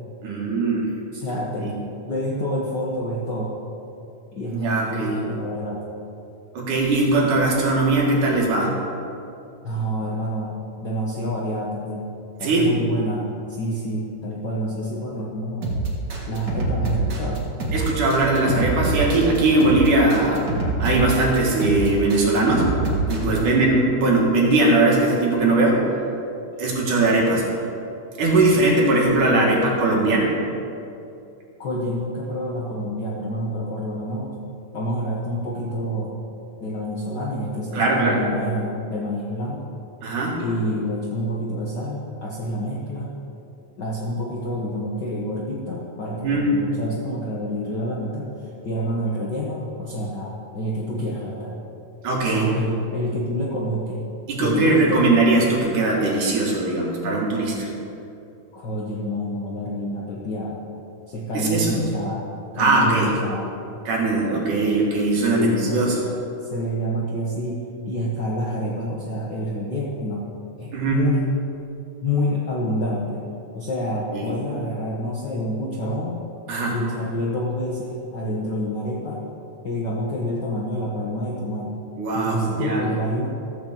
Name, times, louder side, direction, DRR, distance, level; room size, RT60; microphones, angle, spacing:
voice 1, 0.2-0.9 1.6-1.8 4.5-5.2 6.5-8.7 12.4-12.7 17.7-20.4 20.8-22.7 23.1-25.8 26.6-27.5 28.2-30.3 37.7-38.2 40.0-40.4 46.2-46.4 52.0-52.5 54.3-57.7 61.3-61.7 62.6-63.1 63.9-66.0 70.7-71.1 74.1-74.3 76.5-76.8 82.0-82.8, right 2 dB, 75° right, -3 dB, 3.4 m, -20 dB
voice 2, 1.1-1.7 2.0-3.6 4.3-5.8 9.6-12.1 12.4-15.7 16.3-17.5 23.2-23.6 31.6-34.3 34.7-36.2 36.6-39.7 40.4-43.1 43.8-48.3 48.6-51.6 52.2-54.0 54.4-55.0 58.5-60.7 61.1-63.5 65.3-66.1 66.5-70.2 70.6-71.3 72.0-73.3 73.5-76.2 76.7-79.2 79.6-81.8 82.1-83.3, equal, 60° left, -4 dB, 1.1 m, -28 dB
sound 1, 15.6-23.4, right 3 dB, 40° right, 1.8 m, -25 dB
14.0 x 5.6 x 7.4 m, 2.7 s
omnidirectional pair, 3.6 m